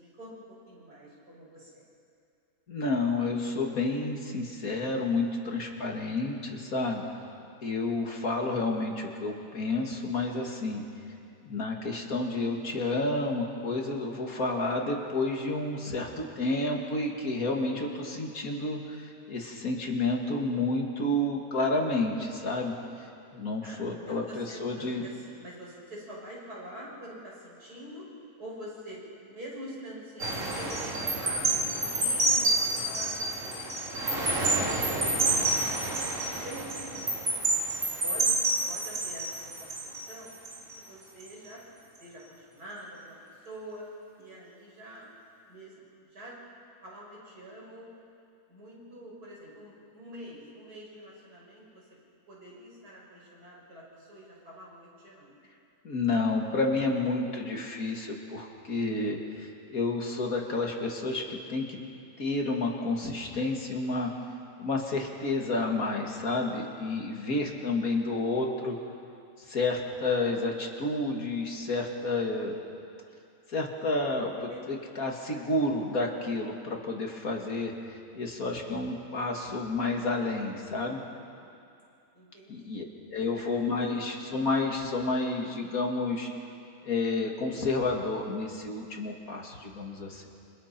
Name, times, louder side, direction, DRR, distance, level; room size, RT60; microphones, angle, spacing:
voice 1, 0.0-1.8 23.6-28.1 28.4-34.1 34.5-35.6 36.0-37.2 38.0-40.3 40.8-43.2 43.4-43.8 44.2-45.1 45.5-45.9 46.1-46.4 46.8-47.9 48.5-51.8 52.3-55.3 74.5-74.6 75.2-75.4 81.2-81.5 82.1-82.7 83.2-84.1 89.9-90.3, equal, 85° right, -5 dB, 7.2 m, -46 dB
voice 2, 2.7-7.1 7.6-10.8 11.4-22.7 23.3-25.0 55.8-61.8 62.2-64.1 64.6-68.8 69.5-72.5 73.5-77.7 78.1-81.0 82.5-82.8 83.1-86.3 86.8-90.2, left 2 dB, 65° left, 1 dB, 2.6 m, -30 dB
sound 1, 30.2-40.8 41.2-41.5, right 2 dB, 55° right, 2.7 m, -28 dB
28.0 x 27.0 x 4.5 m, 2.5 s
omnidirectional pair, 1.6 m